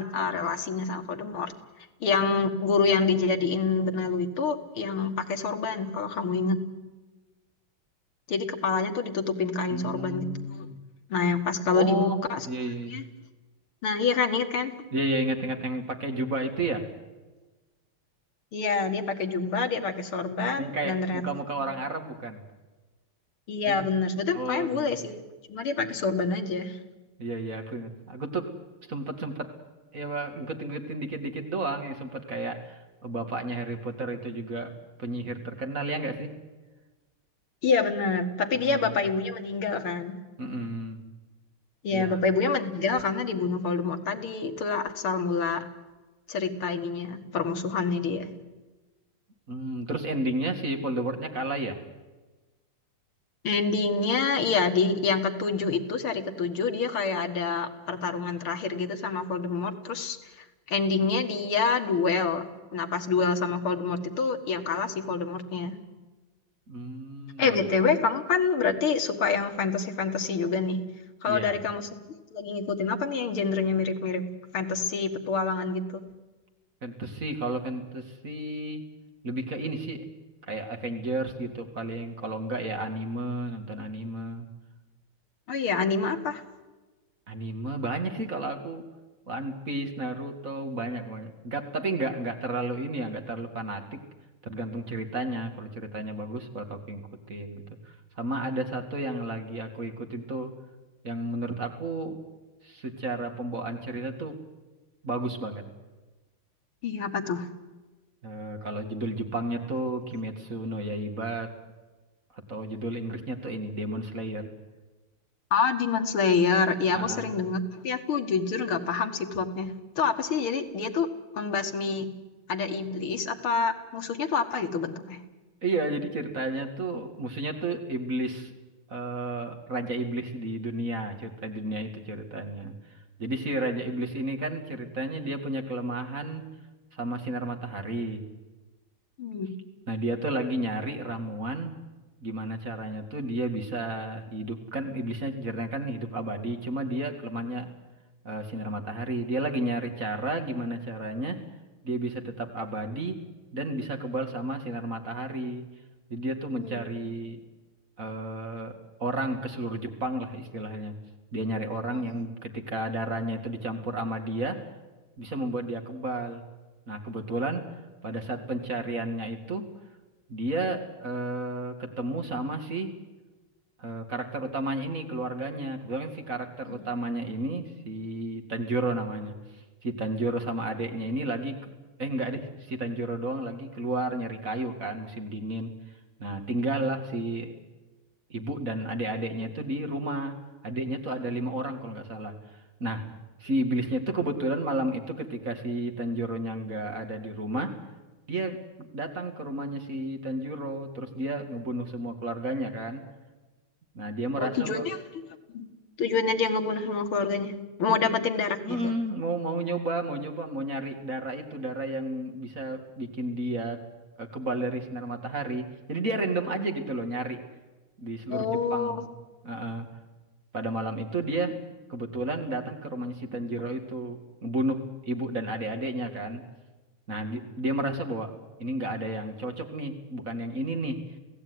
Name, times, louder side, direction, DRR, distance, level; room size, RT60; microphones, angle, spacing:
voice 1, 0.0-1.5 2.0-6.6 8.3-10.7 11.1-12.4 12.9-13.0 13.8-14.7 18.5-21.2 21.6-21.7 23.5-25.2 25.5-26.8 37.6-40.2 41.8-45.6 46.3-48.3 53.4-60.2 60.7-65.8 67.4-70.8 71.2-71.9 72.3-74.2 74.5-76.0 85.5-86.4 106.8-107.5 115.5-121.1 121.3-122.1 122.5-125.2 139.2-139.5 156.6-156.8 161.9-162.0 176.7-176.8 204.4-205.0 205.5-205.7 206.0-207.5 207.8-208.8 218.3-219.0, left 5 dB, 80° left, 6 dB, 2.6 m, -27 dB
voice 2, 9.7-10.8 11.7-12.2 12.5-13.0 14.9-16.8 20.6-22.4 23.7-23.9 24.3-25.0 27.2-28.5 28.9-29.5 29.9-34.7 35.0-36.3 38.5-39.0 40.4-41.0 41.9-42.2 49.5-51.8 66.7-67.6 71.3-71.6 76.8-78.9 79.2-80.0 80.5-84.5 87.3-88.8 89.3-94.0 94.4-97.0 97.3-100.5 101.0-102.2 102.6-104.4 105.0-105.6 108.2-111.5 112.3-114.5 116.9-117.4 125.6-128.5 128.9-132.7 133.2-136.5 136.9-138.2 139.9-141.7 142.2-147.7 148.2-151.4 151.8-153.2 153.5-155.6 156.1-157.4 158.0-160.9 161.3-164.7 165.2-166.4 166.9-167.7 168.0-169.7 170.3-172.9 173.8-179.3 179.8-181.7 182.0-185.7 186.2-187.5 188.3-190.4 190.6-193.1 193.4-197.7 198.3-203.0 203.9-204.8 208.0-208.2 208.7-213.8 214.2-217.4 218.0-219.1 219.4-219.9 220.5-221.6 221.9-226.4 227.1-228.3 228.6-231.0, right 2 dB, 40° right, 5 dB, 2.4 m, -32 dB
27.5 x 17.0 x 9.5 m, 1.2 s
omnidirectional pair, 2.3 m